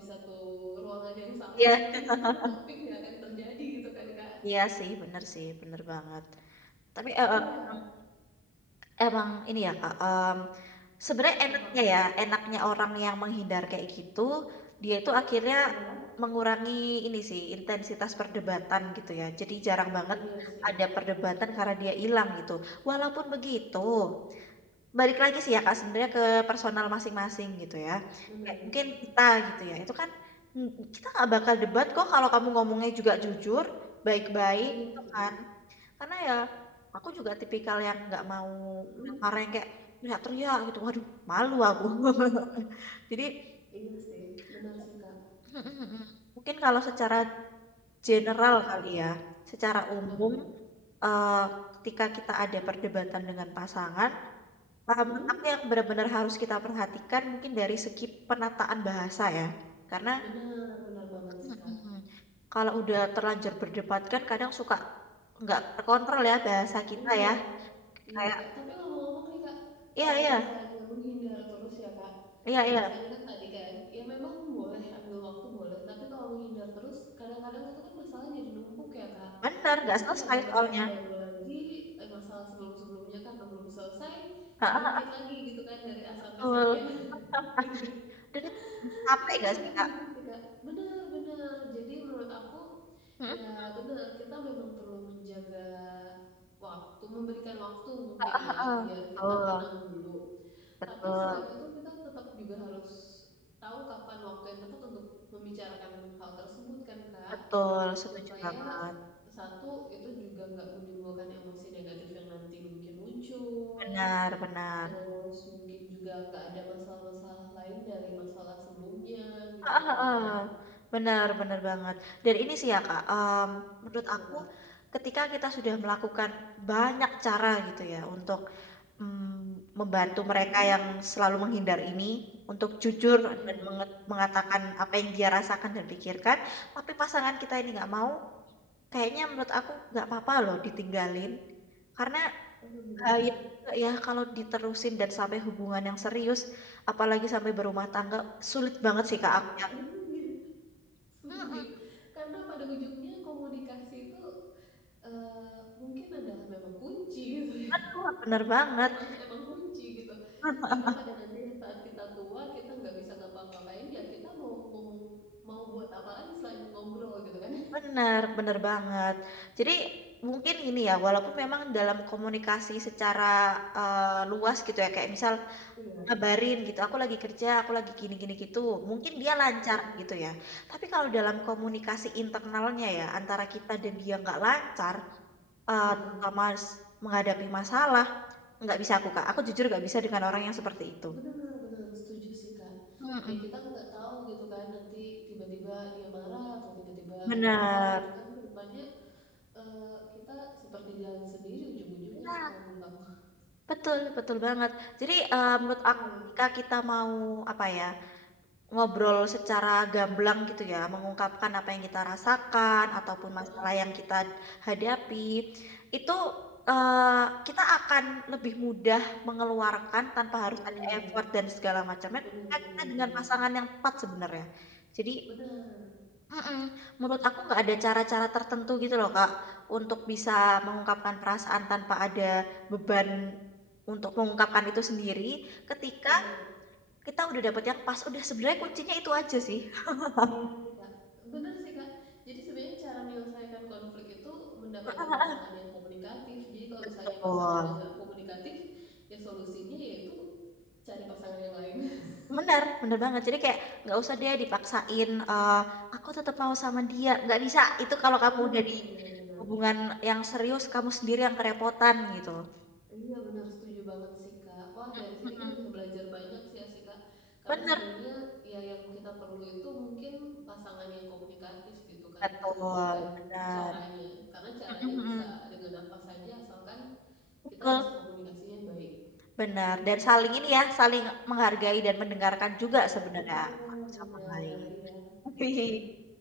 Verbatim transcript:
Satu ruangan yang sama Iya. tapi nggak akan terjadi gitu kan, Kak. Iya sih, bener sih, bener banget. Tapi, eee, Gimana, Kak? emang ini ya, Kak, mmm, sebenarnya Apa? enaknya ya, enaknya orang yang menghindar kayak gitu, dia itu akhirnya Iya. mengurangi ini sih, intensitas perdebatan gitu ya. Jadi jarang banget Iya ada sih. perdebatan karena dia ilang gitu. Walaupun begitu, balik lagi sih ya, Kak, sebenarnya ke personal masing-masing gitu ya. Kayak Bener. mungkin kita gitu ya, itu kan, mmm, kita nggak bakal debat kok kalau kamu ngomongnya juga jujur, baik-baik Iya gitu kan. sih. Karena ya aku juga tipikal yang nggak mau marah yang kayak teriak-teriak gitu, waduh malu aku. Jadi Iya sih, benar sih, Kak. mhm mhm, mungkin kalau secara general kali ya, secara umum, Mhm. eee, ketika kita ada perdebatan dengan pasangan, eee, menurut aku Mhm. yang benar-benar harus kita perhatikan mungkin dari segi penataan bahasa ya. Karena Bener bener banget sih, Kak. mhm, kalau udah terlanjur berdebat kan kadang suka nggak terkontrol ya bahasa kita ya, Iya iya, kayak Kak. Tapi ngomong-ngomong nih, Kak, iya kalau iya, misalnya menghindar terus ya, Kak, iya iya, biasanya kan tadi kan, ya memang boleh ambil waktu boleh, tapi kalau menghindar terus kadang-kadang itu kan masalah jadi numpuk ya, Kak. bener, nggak Nanti selesai kalau misalnya soalnya. baru lagi, eee, masalah sebelum-sebelumnya karena belum selesai, Heeh heeh, bangkit lagi gitu kan dari betul. asap-asapnya. Dan itu capek Itu nggak sih, Kak? gitu sih, Kak. Bener bener. Jadi menurut aku, Mhm ya mhm. bener, kita memang perlu menjaga waktu, memberikan waktu mungkin Heeh ya, heeh, biar kita betul, tenang dulu. Tapi betul. selain itu kita tetap juga harus tahu kapan waktu yang tepat untuk membicarakan hal tersebut kan, Kak. Betul, setuju Supaya banget. satu, itu juga nggak menimbulkan emosi negatif yang nanti mungkin muncul, Benar benar. terus mungkin juga nggak ada masalah-masalah lain dari masalah sebelumnya gitu Heeh kan, heeh, Kak. benar benar banget. Dan ini sih ya, Kak, mmm, menurut Apa tuh, aku Kak? ketika kita sudah melakukan banyak cara gitu ya untuk, mmm, membantu mereka Mhm. yang selalu menghindar ini untuk jujur dan Iya. menget mengatakan apa yang dia rasakan dan pikirkan, tapi pasangan kita ini nggak mau, kayaknya menurut aku nggak apa-apa loh ditinggalin. Karena Oh, bahaya bener. juga ya kalau diterusin dan sampai hubungan yang serius, apalagi sampai berumah tangga, sulit banget sih, Kak, aku yang Iya, mhm, setuju. Karena pada ujungnya komunikasi itu, eee, mungkin adalah memang kunci gitu ya. betul, bener banget. Emang emang kunci gitu. Karena pada nanti saat kita tua, kita nggak bisa ngapa-ngapain, ya kita mau ngomong mau buat apa lagi selain ngobrol gitu kan. Bener bener banget. Jadi mungkin ini ya, walaupun memang dalam komunikasi secara, eee, luas gitu ya, kayak misal Iya. ngabarin gitu, "Aku lagi kerja, aku lagi gini gini," gitu, mungkin dia lancar Mhm. gitu ya. Tapi kalau dalam komunikasi internalnya ya, antara kita dan dia nggak lancar, eee, Iya. terutama s menghadapi masalah, nggak bisa aku, Kak. Aku jujur nggak bisa dengan orang yang seperti itu. Bener bener, setuju sih, Kak. Ya Mhm, kita nggak tahu gitu kan, nanti tiba-tiba dia marah atau tiba-tiba ada apa bener. gitu kan, ke depannya, eee, kita seperti jalan sendiri ujung-ujungnya sih Iya. kalau menurut aku. Betul betul banget. Jadi, eee, menurut aku Iya. ketika kita mau, apa ya, ngobrol secara gamblang gitu ya, mengungkapkan apa yang kita rasakan ataupun masalah Heeh. yang kita hadapi, itu, eee, kita akan lebih mudah mengeluarkan tanpa harus ada effort Bener. dan segala macamnya ketika Bener kita bener dengan bener. pasangan yang tepat sebenarnya. Jadi Bener. mhm, menurut aku nggak ada cara-cara tertentu gitu loh, Kak, untuk bisa mengungkapkan perasaan tanpa ada beban untuk mengungkapkan itu sendiri, ketika Iya. kita udah dapet yang pas, udah sebenarnya kuncinya itu aja sih. Iya sih, Kak. Bener sih, Kak. Jadi sebenarnya cara menyelesaikan konflik itu mendapatkan Heeh heeh. pasangan yang komunikatif. Jadi kalau misalnya pasangannya Betul. nggak komunikatif, ya solusinya yaitu cari pasangan yang lain. Bener bener banget. Jadi kayak nggak usah deh dipaksain, eee, "Aku tetep mau sama dia," nggak bisa, itu kalau kamu udah di Bener bener bener. hubungan yang serius, kamu sendiri yang kerepotan gitu. Iya benar, setuju banget sih, Kak. Wah, dari sini kita Mhm, bisa belajar banyak sih ya sih, Kak. Karena bener, sebenarnya ya yang kita perlu itu mungkin pasangan yang komunikatif gitu kan, betul, bukan bener. caranya. Karena caranya Mhm bisa mhm, dengan apa saja asalkan kita betul. bisa komunikasinya baik. Benar, dan saling ini ya, saling menghargai dan mendengarkan juga sebenarnya Bener satu sama bener, lain. iya.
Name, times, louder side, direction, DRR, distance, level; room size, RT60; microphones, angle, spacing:
voice 1, 0.0-4.4 7.0-7.9 11.5-11.9 15.6-16.0 20.1-20.7 28.3-28.7 29.0-29.1 34.7-35.3 38.8-39.1 43.7-45.2 48.7-48.8 50.1-50.3 55.0-55.3 60.2-61.7 66.9-67.6 68.1-69.6 70.0-72.1 72.6-79.3 79.8-87.9 88.4-92.7 93.0-96.1 96.6-103.3 103.6-105.0 105.3-107.4 108.1-108.8 109.3-114.1 114.4-114.5 114.8-120.4 123.9-124.4 130.4-130.7 133.4-133.6 142.6-143.4 149.0-150.3 151.2-154.8 155.0-157.9 158.8-165.2 165.4-167.7 175.8-176.1 179.6-179.9 185.8-186.1 191.1-203.2 205.9-206.3 213.4-213.7 220.5-221.2 222.2-223.3 225.2-226.0 236.1-236.4 240.3-240.9 241.2-250.2 250.8-252.4 258.3-259.5 262.9-276.9 277.6-278.9 283.2-285.1 285.7-285.8, equal, 10° right, -9 dB, 4.6 m, -43 dB
voice 2, 1.6-2.5 4.4-6.2 7.0-7.8 9.0-15.7 16.2-20.2 20.6-24.5 24.9-30.1 30.5-30.7 31.0-33.7 34.0-34.7 35.1-35.4 36.0-36.5 37.0-38.9 39.2-39.6 40.0-43.3 45.5-46.1 46.5-47.3 48.0-49.2 49.5-50.4 51.0-51.5 52.0-54.2 54.9-55.2 55.4-59.5 59.9-60.2 61.4-62.2 62.5-64.8 65.4-67.4 68.2-68.4 70.0-70.4 72.5-72.9 79.4-80.9 84.6-85.0 86.4-86.8 87.3-87.5 88.3-88.5 89.1-89.9 93.2-93.4 98.2-98.9 99.2-99.6 101.0-101.4 107.5-108.1 108.4-108.9 113.8-114.9 119.6-120.5 120.9-123.6 123.9-124.4 125.1-132.2 132.5-138.2 138.9-141.4 142.0-142.3 143.0-143.3 143.6-149.7 151.3-151.6 157.9-158.9 160.4-160.9 167.8-169.9 170.2-175.7 176.1-179.8 180.1-185.0 185.7-186.0 186.2-186.8 187.0-188.1 188.6-191.1 193.0-193.4 197.3-198.0 202.2-202.5 203.7-206.0 206.4-208.2 208.7-216.3 216.7-222.2 222.8-225.2 226.3-233.4 233.9-236.2 237.2-240.3 245.0-245.4 247.2-247.8 252.3-258.8 259.4-262.5 265.4-265.5 267.5-267.8 272.2-273.0 273.3-273.7 274.8-275.2 277.6-277.8 279.4-283.5 284.3-284.7 285.4-285.8, left 1 dB, 10° left, 4 dB, 0.8 m, -29 dB
15.5 x 7.2 x 8.0 m, 1.2 s
head